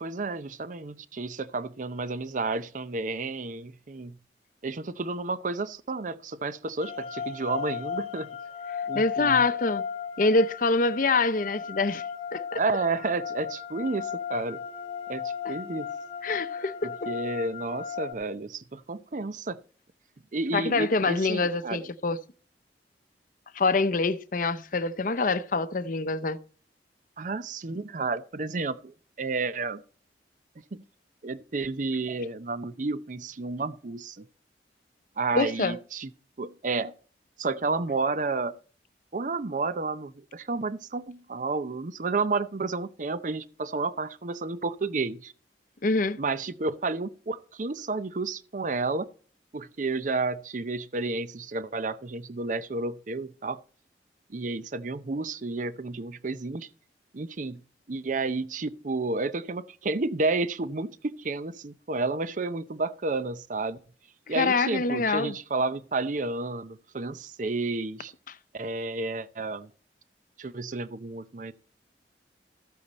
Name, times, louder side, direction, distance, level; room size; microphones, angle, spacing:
voice 1, 0.0-4.2 4.6-8.4 8.9-9.4 12.5-14.6 15.1-15.9 16.8-19.6 20.3-21.8 27.2-29.8 30.7-30.8 31.2-34.3 35.2-36.1 36.4-36.9 37.4-38.6 39.1-45.3 46.2-49.1 49.5-53.6 54.3-56.7 57.1-57.6 57.9-63.8 64.3-68.1 68.5-69.7 70.4-71.5, right 3 dB, 45° right, 0.6 m, -31 dB
sound 1, 6.8-18.1, left 7 dB, 35° left, 1.4 m, -35 dB
voice 2, 8.9-9.8 10.2-12.0 12.3-12.4 15.4-15.5 16.2-16.8 20.5-22.2 23.5-26.4 35.3-35.8 45.8-46.2 64.3-65.4, left 3 dB, 50° left, 0.7 m, -25 dB
14.0 x 8.5 x 4.1 m
head